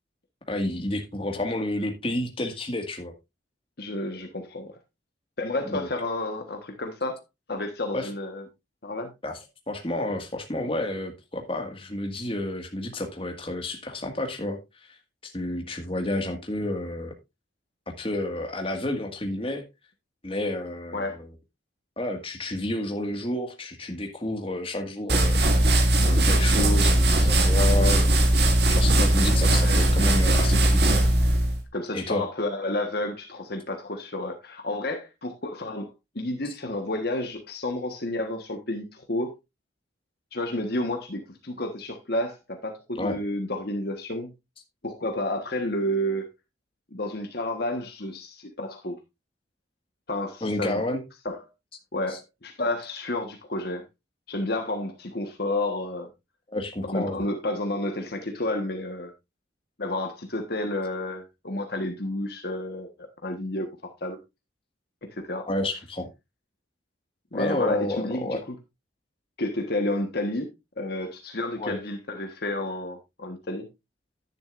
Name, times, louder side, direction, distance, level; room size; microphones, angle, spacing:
voice 1, 0.5-3.1 5.7-5.9 7.9-8.1 9.2-9.4 9.7-15.0 15.2-17.1 18.0-19.7 20.2-21.3 22.0-28.3 28.7-30.8 31.9-32.2 43.0-43.2 50.4-51.0 52.1-52.2 56.5-57.2 65.5-66.1 67.3-68.4 71.6-71.8, left 1 dB, 30° left, 1.9 m, -30 dB
voice 2, 3.8-4.8 5.4-7.2 7.5-8.4 8.8-9.1 20.9-21.2 29.6-29.8 31.7-39.3 40.3-44.3 44.8-46.3 46.9-49.0 50.1-50.8 51.2-51.4 51.9-53.8 54.3-56.1 56.8-59.1 59.8-64.2 65.0-65.5 67.3-68.6 69.4-73.7, left 1 dB, 55° left, 1.3 m, -31 dB
sound 1, 25.1-31.6, right 1 dB, 55° right, 2.1 m, -19 dB
10.5 x 10.0 x 2.5 m
head